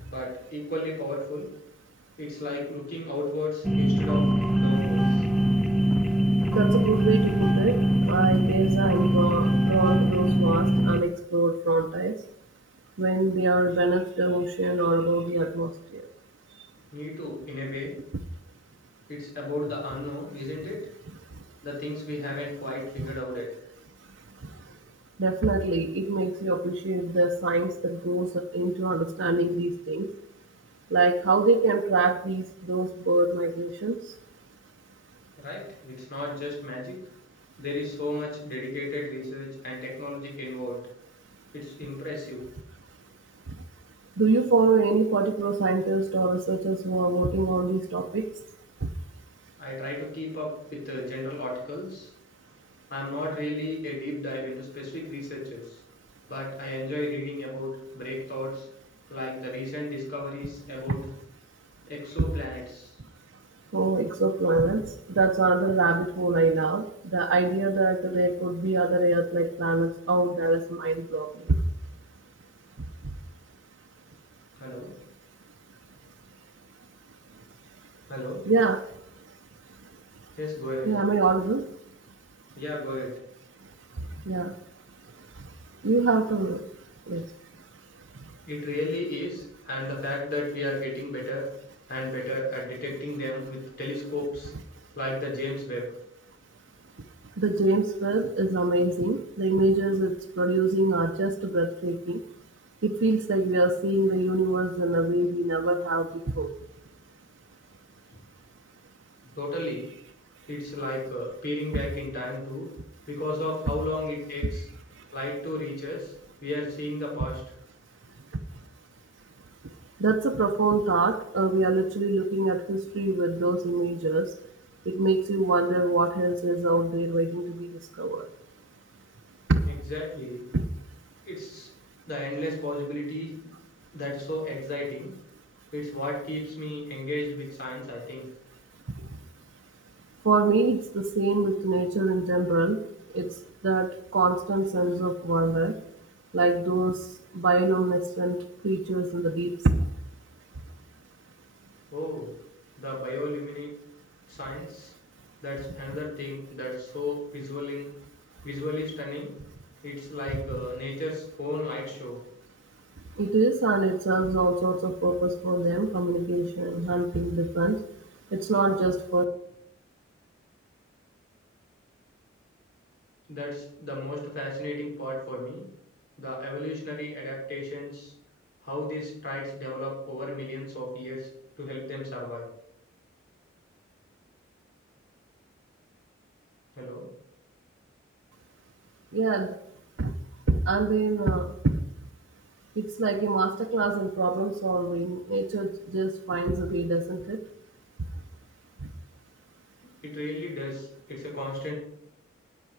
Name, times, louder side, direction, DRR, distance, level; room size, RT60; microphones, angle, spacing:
voice 1, 0.1-1.5 2.2-4.3 4.6-5.3 16.9-18.0 19.1-20.8 21.6-23.5 35.4-37.0 37.6-40.8 41.5-42.4 49.6-52.1 52.9-55.8 56.3-58.7 59.1-61.0 61.9-63.0 74.6-74.9 78.1-78.4 80.4-81.0 82.6-83.2 88.4-91.4 91.9-94.5 94.9-95.9 109.3-109.9 110.5-112.7 113.1-114.7 115.1-116.1 116.4-117.4 129.6-130.4 131.3-131.7 132.0-133.3 133.9-135.1 135.7-138.3 151.9-152.3 152.8-153.7 154.3-154.9 155.4-157.9 158.4-159.3 159.8-162.2 173.3-175.6 176.2-178.1 178.6-181.3 181.6-182.5 186.8-187.0 200.0-201.7, left 1 dB, 55° left, -1 dB, 5.7 m, -34 dB
sound 1, 3.6-11.0, equal, ahead, 0.5 m, -23 dB
voice 2, 6.5-7.8 8.1-12.1 13.0-16.0 25.2-30.1 30.9-34.0 44.2-48.3 60.9-61.0 63.7-71.6 78.5-78.8 80.8-81.6 84.3-84.5 85.8-86.6 87.1-87.2 97.4-102.2 102.8-106.1 106.3-106.5 120.0-124.3 124.9-128.3 129.5-129.6 130.5-130.6 140.2-142.8 143.1-143.3 143.6-145.7 146.3-147.0 147.3-148.4 148.6-149.8 163.2-167.8 168.3-169.2 189.1-189.6 190.0-190.1 190.5-191.5 192.8-197.4, right 3 dB, 85° right, 3 dB, 0.8 m, -25 dB
13.5 x 10.0 x 4.9 m, 0.74 s
head